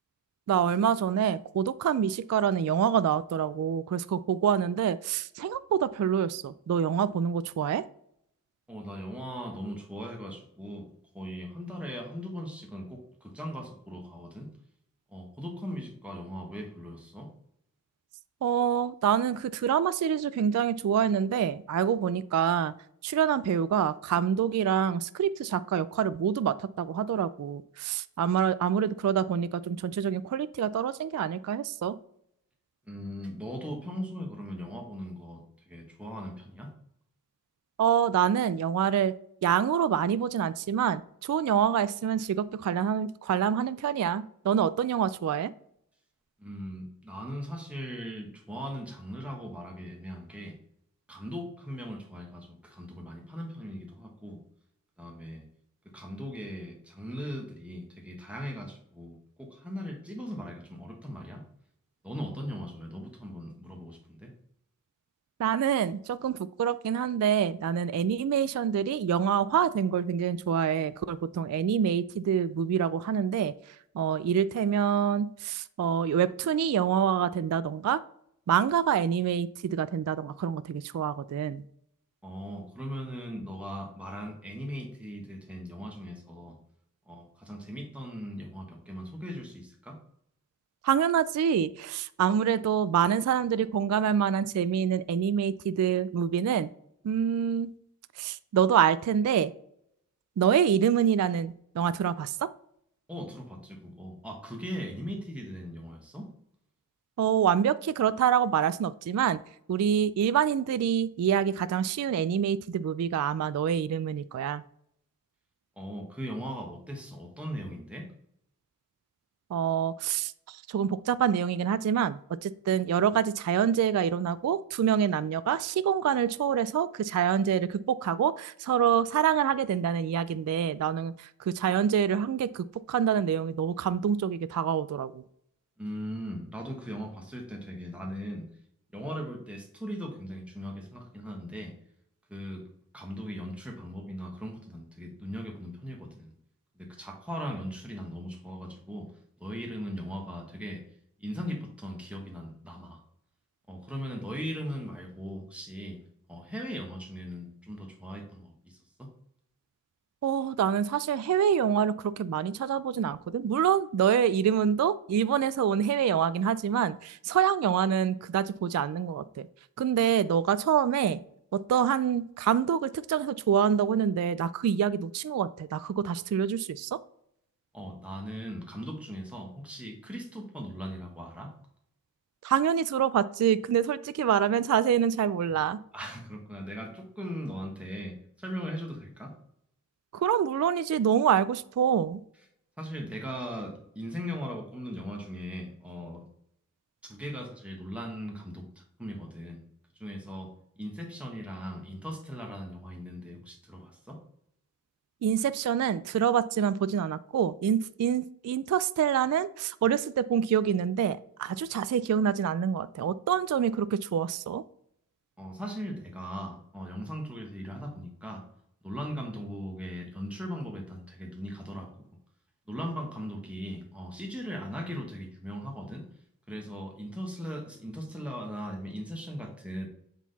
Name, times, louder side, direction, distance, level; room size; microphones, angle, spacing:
voice 1, 0.5-7.8 18.4-22.7 23.0-32.0 37.8-39.1 39.4-45.5 65.4-73.5 73.9-78.0 78.5-81.6 90.8-96.7 97.0-97.7 98.2-99.5 100.4-102.5 107.2-109.4 109.7-114.6 119.5-135.2 160.2-169.5 169.8-171.2 171.5-177.0 182.4-185.8 190.1-192.2 205.2-214.6, right 8 dB, 90° right, 0.3 m, -26 dB
voice 2, 8.7-10.9 11.1-14.5 15.1-17.3 32.9-36.7 46.4-50.5 51.1-54.4 55.0-55.4 55.9-61.4 62.0-64.3 82.2-86.6 87.1-89.9 103.1-106.3 115.8-118.1 135.8-138.5 138.9-141.7 142.3-142.6 142.9-146.3 146.8-149.1 149.4-150.8 151.2-153.0 153.7-156.0 156.3-159.1 177.7-181.5 185.9-189.3 192.8-196.2 197.1-198.7 199.0-199.6 200.0-200.5 200.8-204.1 215.4-218.4 218.8-222.1 222.7-226.0 226.5-229.9, equal, 5° right, 1.3 m, -39 dB
7.3 x 3.9 x 4.0 m
head